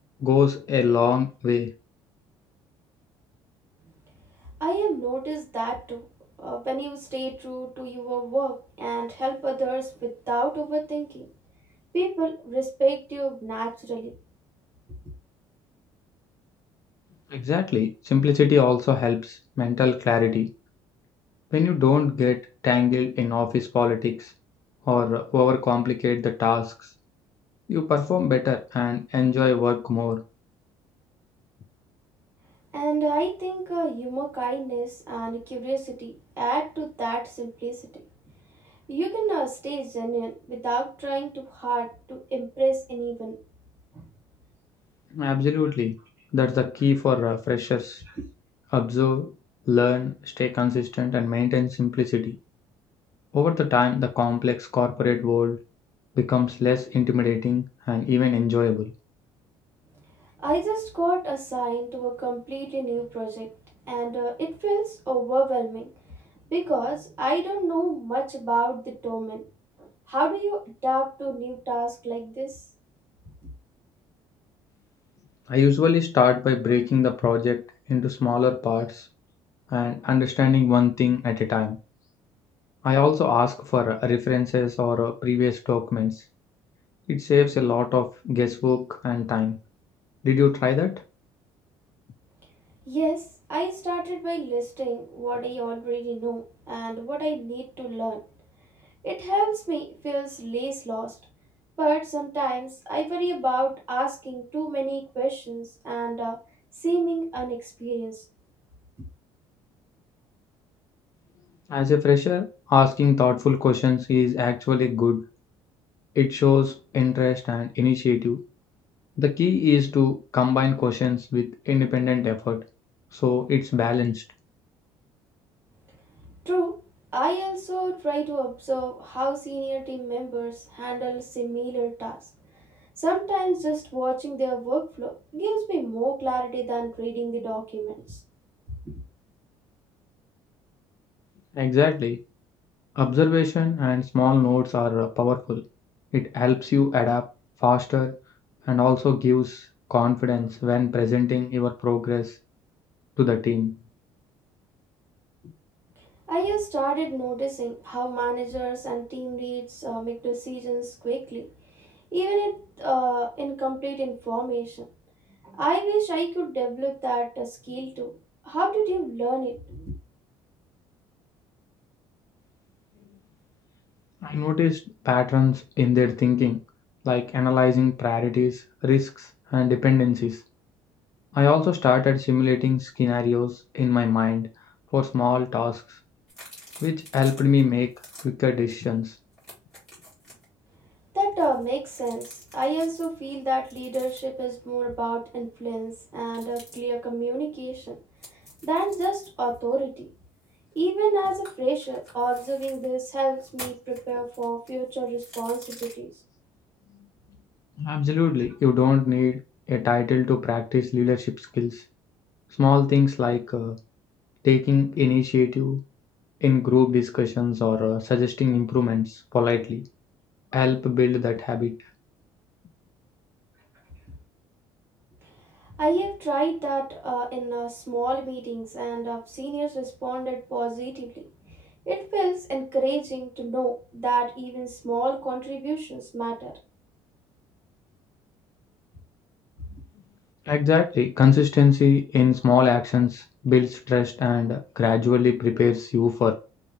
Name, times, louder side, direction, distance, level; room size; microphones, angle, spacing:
voice 1, 0.2-1.7 17.3-20.5 21.5-24.3 24.9-26.9 27.7-30.2 45.1-45.9 46.3-48.0 48.7-49.3 49.7-52.4 53.3-55.6 56.2-58.9 75.5-77.6 77.9-79.1 79.7-81.8 82.8-86.2 87.1-89.6 90.2-91.0 111.7-115.2 116.2-118.4 119.2-122.6 123.1-124.2 141.5-142.2 143.0-145.6 146.1-147.2 147.6-148.2 148.6-152.4 153.2-153.7 174.2-174.8 175.0-176.6 177.0-180.4 181.3-184.5 184.9-186.0 186.8-187.9 188.2-189.2 207.8-209.4 209.7-211.8 212.6-213.8 214.4-215.8 216.4-219.9 220.5-221.8 240.5-246.3, left 7 dB, 30° left, 0.3 m, -22 dB
voice 2, 4.6-6.0 6.4-11.2 11.9-14.1 32.7-38.0 38.9-43.4 43.9-44.0 60.4-63.5 63.8-65.9 66.5-69.4 69.8-72.5 92.8-98.2 99.0-101.1 101.8-106.4 106.8-108.2 126.4-126.8 127.1-132.2 133.0-138.2 156.3-161.5 161.8-161.9 162.1-164.9 165.4-168.1 168.4-169.9 191.1-198.0 198.6-200.1 200.7-206.1 225.8-231.2 231.9-236.5, right 2 dB, 25° right, 1.4 m, -28 dB
sound 1, 186.3-187.6 187.9-188.2 188.7-188.8 189.1-190.4 191.2-193.1 193.6-194.4 196.3-196.8 198.2-200.9 201.2-202.9 203.3-205.9, equal, 5° left, 1.8 m, -46 dB
3.2 x 2.6 x 3.6 m
cardioid pair, 175°, 10 cm